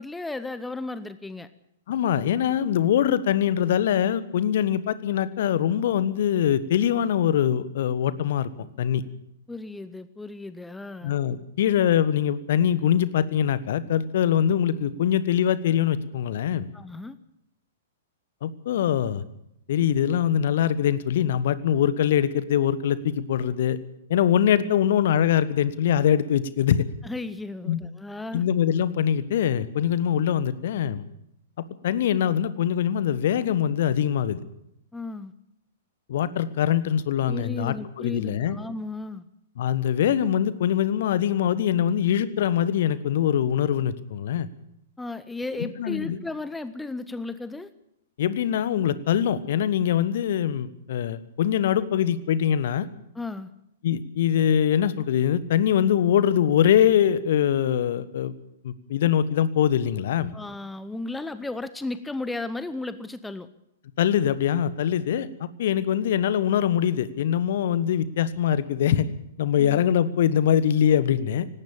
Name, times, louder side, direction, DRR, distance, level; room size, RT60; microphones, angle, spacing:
voice 1, 0.0-1.5 9.5-11.2 16.7-17.2 27.0-28.5 34.9-35.3 37.3-39.3 45.0-47.7 53.1-53.5 60.3-63.5, left 2 dB, 5° left, 13 dB, 0.9 m, -34 dB
voice 2, 1.9-8.5 8.8-9.0 11.0-16.7 18.4-19.2 19.7-23.8 24.1-26.9 27.7-27.8 28.3-31.0 31.6-34.4 36.1-38.6 39.6-44.5 45.6-46.2 48.2-52.9 53.8-58.3 58.6-60.3 64.0-69.1 69.4-71.5, left 9 dB, 50° left, 16 dB, 1.4 m, -23 dB
18.5 x 17.5 x 8.7 m, 0.78 s
figure-of-eight pair, 105°, 0 cm